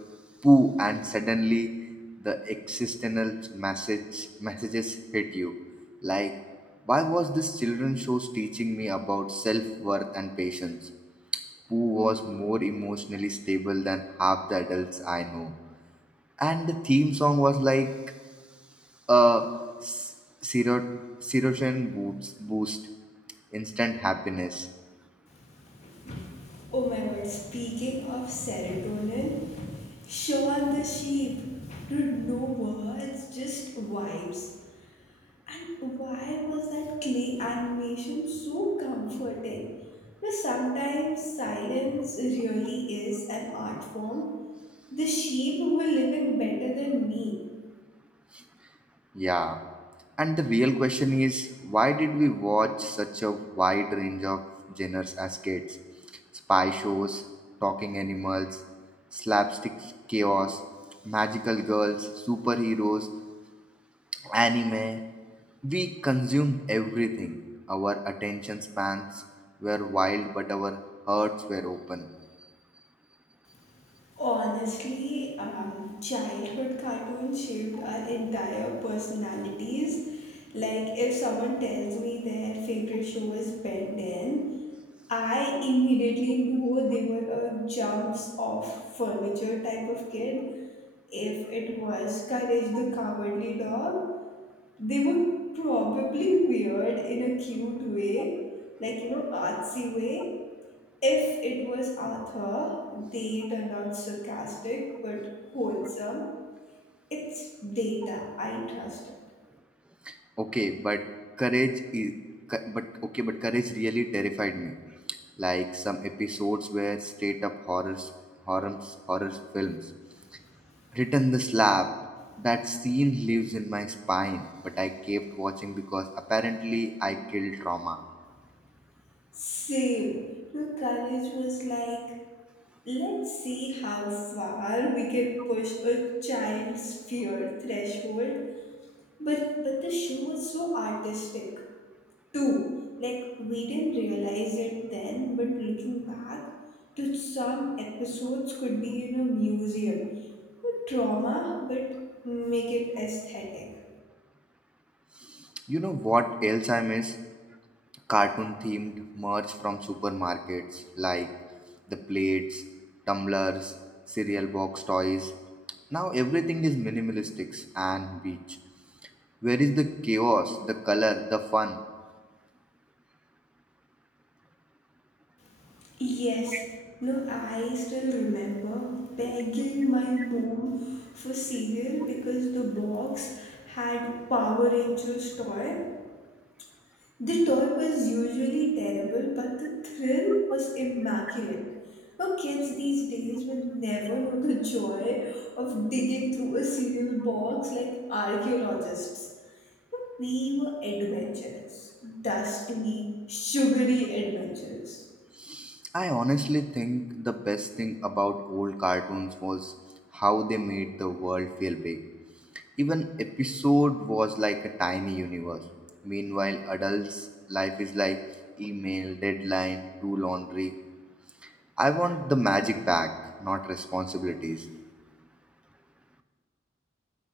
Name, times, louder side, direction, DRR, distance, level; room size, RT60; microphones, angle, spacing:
voice 1, 0.4-1.9 2.2-5.5 6.0-6.3 6.9-10.9 11.7-15.5 16.4-17.9 19.1-19.5 19.8-20.1 20.4-20.9 21.2-22.8 23.5-24.7 48.3-48.4 49.1-49.6 50.2-54.4 54.7-55.8 56.5-57.2 57.6-58.6 59.1-60.6 61.0-63.1 64.2-65.0 65.6-67.4 67.7-69.2 69.6-70.8 71.1-72.1 110.1-111.0 111.4-112.1 112.5-114.8 115.4-118.1 118.5-119.9 120.9-121.9 122.4-128.0 155.2-157.2 158.1-161.3 161.9-162.6 163.1-163.7 164.1-165.3 165.9-168.4 169.4-171.8 176.5-176.6 180.2-180.3 205.4-209.7 210.1-212.0 212.8-215.6 216.0-218.2 218.6-220.8 221.4-221.5 221.8-223.1 223.4-224.7, right 1 dB, 5° right, 8 dB, 0.6 m, -28 dB
voice 2, 25.7-34.5 35.5-39.7 40.2-44.3 44.9-47.4 74.2-84.5 85.1-90.6 91.1-94.0 94.8-95.3 95.5-98.4 98.8-100.3 101.0-105.3 105.5-106.3 107.1-109.2 129.4-130.3 130.5-132.2 132.9-138.4 139.2-141.6 142.3-142.7 143.0-146.5 147.0-150.1 150.6-152.0 152.2-153.7 176.0-176.6 177.0-185.9 187.2-191.6 192.2-199.3 199.9-205.0, equal, 35° left, 1 dB, 2.2 m, -30 dB
9.6 x 9.0 x 7.9 m, 1.4 s
head